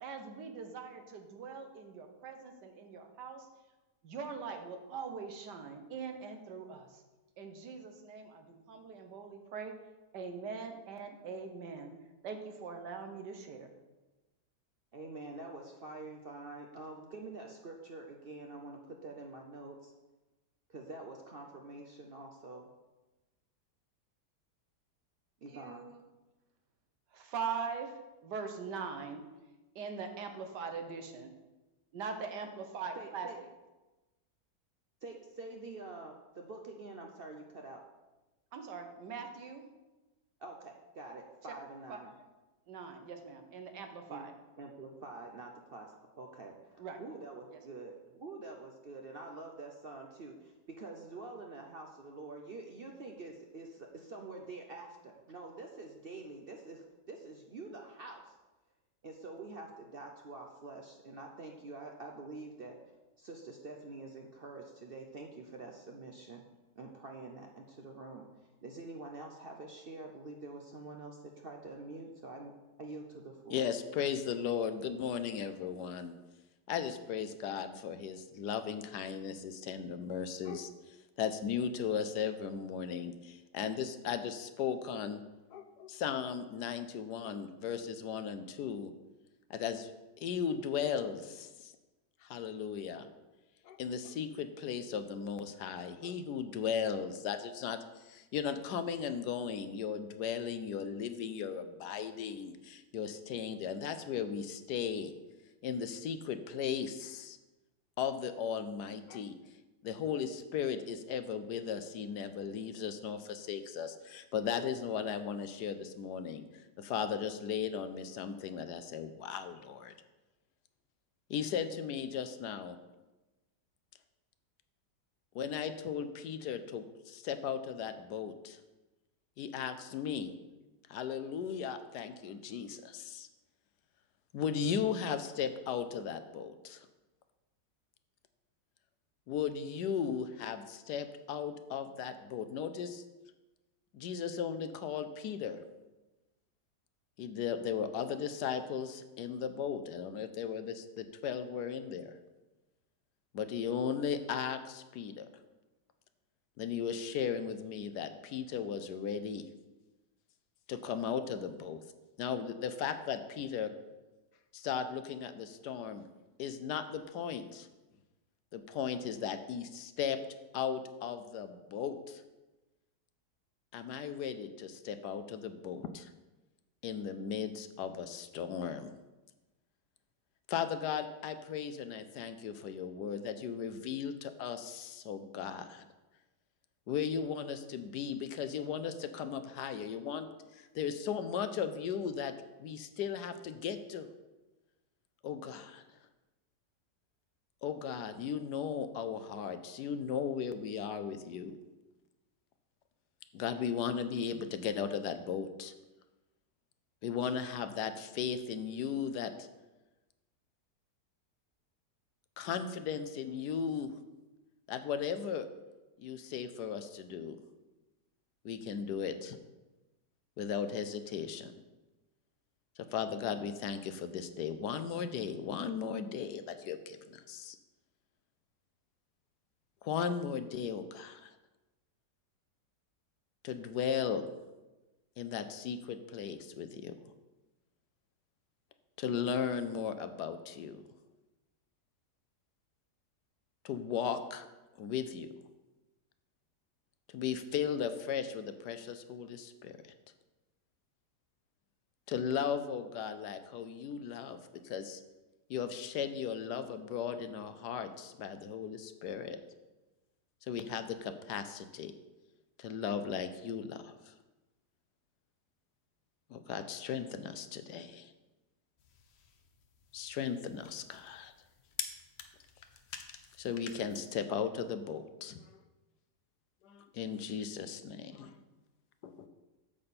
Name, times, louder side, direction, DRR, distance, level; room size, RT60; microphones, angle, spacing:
voice 1, 0.0-3.5 4.0-7.0 7.4-9.7 10.1-11.9 12.2-13.7 25.5-26.0 27.1-29.2 29.7-31.3 31.9-33.3 38.5-39.6 41.9-42.0 42.7-44.3 46.8-47.0 47.5-47.6, right 5 dB, 80° right, 6 dB, 1.6 m, -42 dB
voice 2, 14.9-19.9 20.7-22.7 25.4-25.9 32.9-33.4 35.0-37.8 40.4-42.1 44.1-44.3 44.6-58.4 59.0-62.8 63.2-66.4 66.8-72.5 72.8-73.6, right 3 dB, 55° right, 2 dB, 0.6 m, -47 dB
voice 3, 73.5-76.1 76.7-85.2 85.5-88.9 89.5-89.9 90.2-91.7 92.2-93.1 93.6-105.1 105.6-107.4 108.0-109.3 109.8-116.5 116.8-119.9 121.3-122.8 125.3-128.6 129.4-130.3 130.9-133.3 134.3-136.9 139.3-143.0 143.9-145.6 147.2-152.1 153.3-155.3 156.6-159.4 160.7-161.8 162.2-163.7 164.5-166.0 166.4-167.7 168.5-170.2 170.5-172.2 173.7-176.1 176.8-178.9 180.5-185.9 186.9-192.3 192.6-194.1 195.2-195.8 197.6-201.6 203.3-205.7 207.0-209.5 212.4-213.9 214.7-215.5 216.0-217.4 218.4-219.4 220.4-221.5 222.9-227.6 229.8-231.3 233.4-234.2 235.2-236.9 239.0-240.8 243.6-244.5 244.8-245.3 247.1-249.8 252.1-254.4 254.6-255.0 255.5-259.4 260.5-261.9 262.6-264.1 266.3-268.1 269.9-271.3 273.4-275.6 276.6-278.4 279.0-279.3, left 7 dB, 75° left, 10 dB, 1.2 m, -36 dB
sound 1, 268.8-274.1, left 7 dB, 60° left, 0.7 m, -47 dB
8.5 x 7.1 x 4.2 m, 1.1 s
omnidirectional pair, 1.8 m